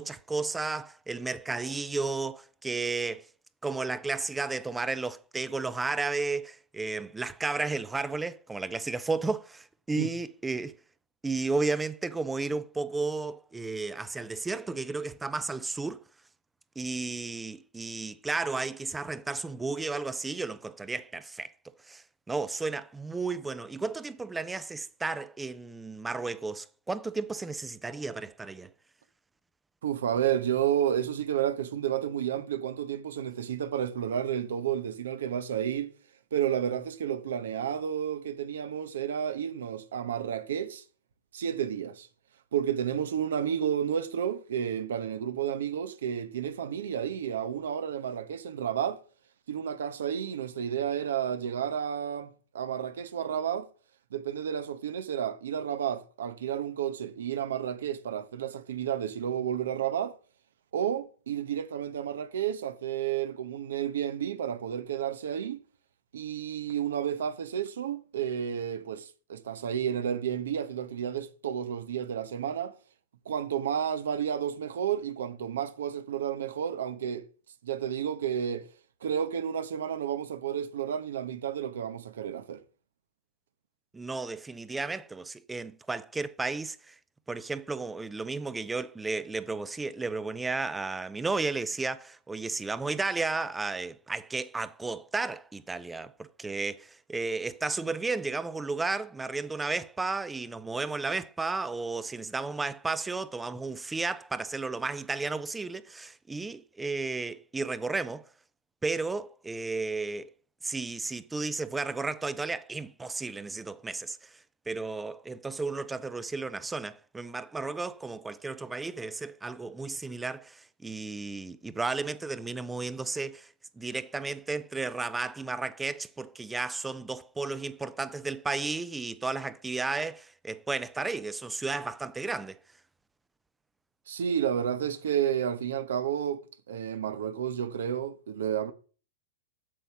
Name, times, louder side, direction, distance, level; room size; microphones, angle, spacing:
voice 1, 0.0-3.3 3.6-10.8 11.2-16.0 16.8-21.5 21.9-28.7 83.9-86.9 87.3-108.2 108.8-110.3 110.6-114.2 114.7-123.5 123.8-132.6, right 3 dB, 10° right, 0.5 m, -33 dB
voice 2, 29.8-35.9 36.3-40.8 41.3-42.1 42.5-49.0 49.5-53.7 54.1-60.2 60.7-65.6 66.1-72.7 73.2-77.3 77.6-78.7 79.0-82.6 134.1-136.4 136.7-138.7, right 9 dB, 85° right, 1.1 m, -31 dB
7.7 x 6.9 x 5.9 m
supercardioid pair, 145°, 0 cm